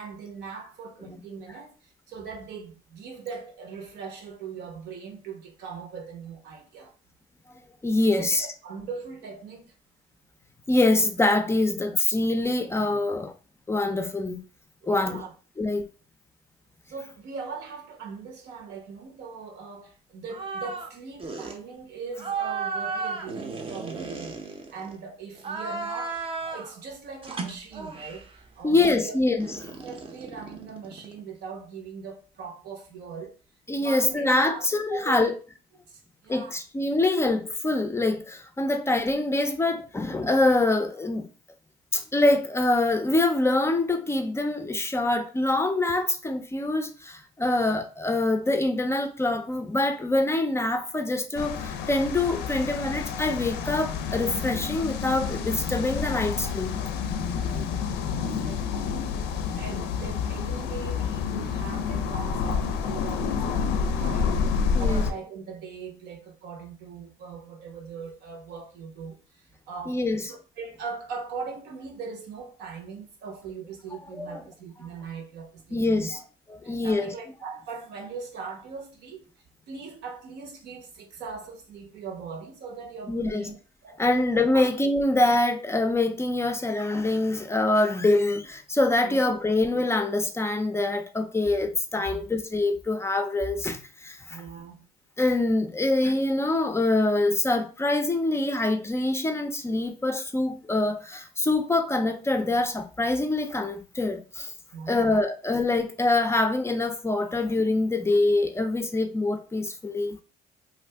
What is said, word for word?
and they nap for twenty minutes so that they give that refresher to your brain to get, come up with a new idea. Isn't it Yes. a wonderful technique? Yes, that is that's really a wonderful one. Yeah. Like So we all have to understand, like, you know, the uh, that that sleep timing is uh, what we are giving to our brain, and if we are not, it's just like a machine, right? Uh, when we yes, are yes. continuously running the machine without giving the proper fuel, Yes, one day naps are after, hel- yeah, extremely helpful, like on the tiring days, but uh, like uh, we have learned to keep them short. Long naps confuse uh, uh, the internal clock, but when I nap for just to ten to twenty minutes, I wake up refreshing without disturbing the night sleep. ev- if every day we would have a concept uh, something, right? Uh, Yes. Like in the day, like according to uh, whatever the uh, work you do. Um, so Yes. it, uh, according to me, there is no timings uh, for you to sleep. You have to sleep in the night. You have to sleep in the Yes. morning. Nothing Yes. like that. But when you start your sleep, please at least give six hours of sleep to your body so that your Yes, brain and making that uh, making your surroundings uh, dim so that your brain will understand that okay, it's time to sleep, to have rest. yeah. And uh, you know, uh, surprisingly, hydration and sleep are soup, uh, super connected. They are surprisingly connected. Yeah. Uh, uh, like uh, having enough water during the day, uh, we sleep more peacefully.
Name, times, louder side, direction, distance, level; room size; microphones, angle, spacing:
voice 1, 0.0-6.9 8.0-9.7 11.9-12.0 14.8-15.3 16.9-29.2 29.8-33.3 33.8-35.4 35.9-36.6 38.6-38.7 57.4-59.0 59.3-76.3 76.6-79.2 79.7-84.0 84.5-84.7 89.0-89.2 91.9-92.2 94.3-94.8 104.7-105.1, right 5 dB, 80° right, 1.0 m, -40 dB
voice 2, 7.8-8.5 10.7-13.3 13.7-14.4 14.8-15.2 15.6-15.9 28.6-29.5 33.7-35.3 36.3-41.3 41.9-56.8 64.8-65.0 69.9-70.2 74.2-74.4 75.7-76.2 76.5-77.1 83.1-83.5 84.0-94.4 95.2-104.5 104.9-110.2, left 2 dB, 15° left, 0.4 m, -25 dB
sound 1, 20.3-20.9 21.2-21.6 22.2-24.9 25.4-26.7 27.2-28.3 29.4-31.2, right 4 dB, 30° right, 0.6 m, -34 dB
sound 2, 51.3-65.1, left 6 dB, 85° left, 0.4 m, -29 dB
2.6 x 2.5 x 3.3 m
cardioid pair, 110°, 17 cm